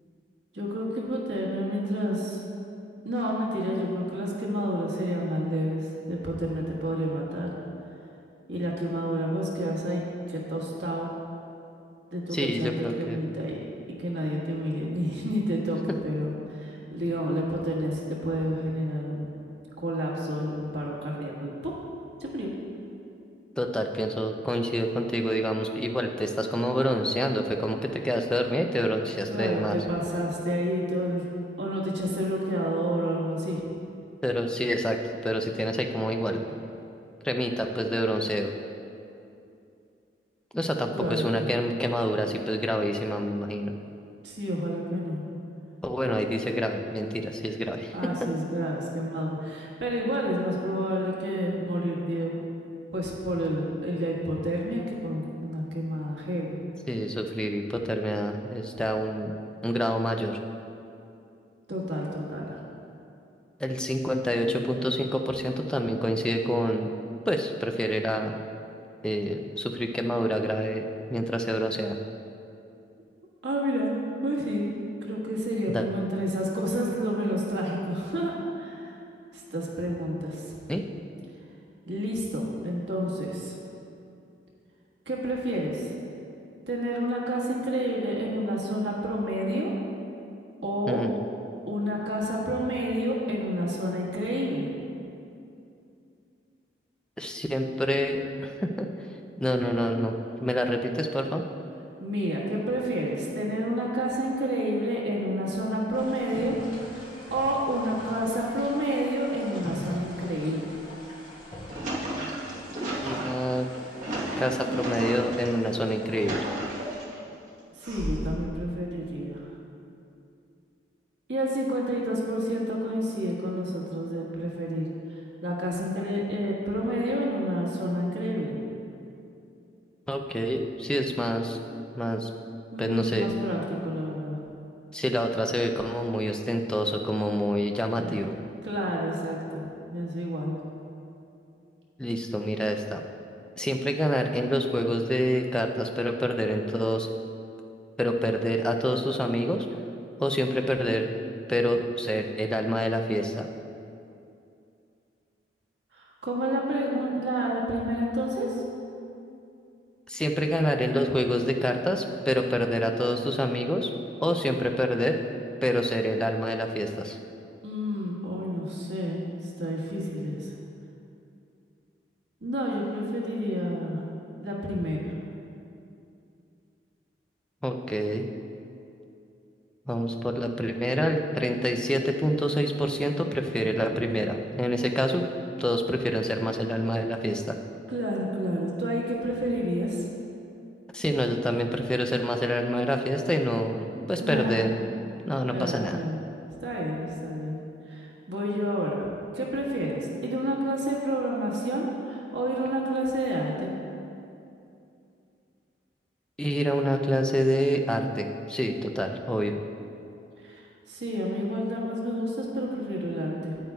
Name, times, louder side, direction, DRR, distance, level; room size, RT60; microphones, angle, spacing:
voice 1, 0.5-2.4 3.0-7.6 8.5-10.0 10.3-11.1 12.1-13.6 13.9-19.3 19.8-21.5 22.2-22.5 29.3-31.3 31.6-33.6 40.9-41.5 44.2-45.2 47.9-52.3 52.9-56.6 61.7-62.6 73.4-73.9 74.2-74.6 75.0-79.0 79.3-80.6 81.8-83.5 85.1-85.9 86.7-89.7 90.6-91.0 91.7-94.7 102.0-110.7 117.8-119.5 121.3-124.9 125.4-128.6 132.7-134.4 138.1-138.2 138.6-140.6 155.9-158.6 167.6-170.5 172.4-174.0 174.4-175.1 187.9-190.1 194.2-194.6 195.5-196.2 196.6-197.6 197.9-199.1 199.3-203.7 210.4-210.6 210.9-213.6, equal, 85° right, -3 dB, 1.4 m, -29 dB
voice 2, 12.3-13.2 23.6-29.8 34.2-35.0 35.2-36.4 37.2-38.5 40.5-43.7 45.8-47.9 56.9-59.3 59.6-60.4 63.6-66.9 67.3-68.4 69.0-72.0 75.7-75.9 80.7-80.8 90.9-91.2 97.2-98.9 99.4-100.1 100.4-101.4 113.0-113.7 114.4-116.4 130.1-131.6 131.9-132.3 132.8-133.3 134.9-138.3 142.0-143.0 143.6-147.1 148.0-149.7 150.2-151.1 151.5-153.5 160.1-163.9 164.2-165.2 165.6-167.2 177.6-178.3 179.9-185.2 185.6-187.6 190.9-194.7 195.2-196.0 206.4-209.6, equal, 5° left, 3 dB, 0.4 m, -27 dB
sound 1, 105.9-117.0, left 1 dB, 50° left, 1.7 m, -44 dB
sound 2, 111.5-115.5 115.9-117.2 117.8-118.5, right 1 dB, 45° right, 1.1 m, -33 dB
9.3 x 9.0 x 2.3 m, 2.6 s
head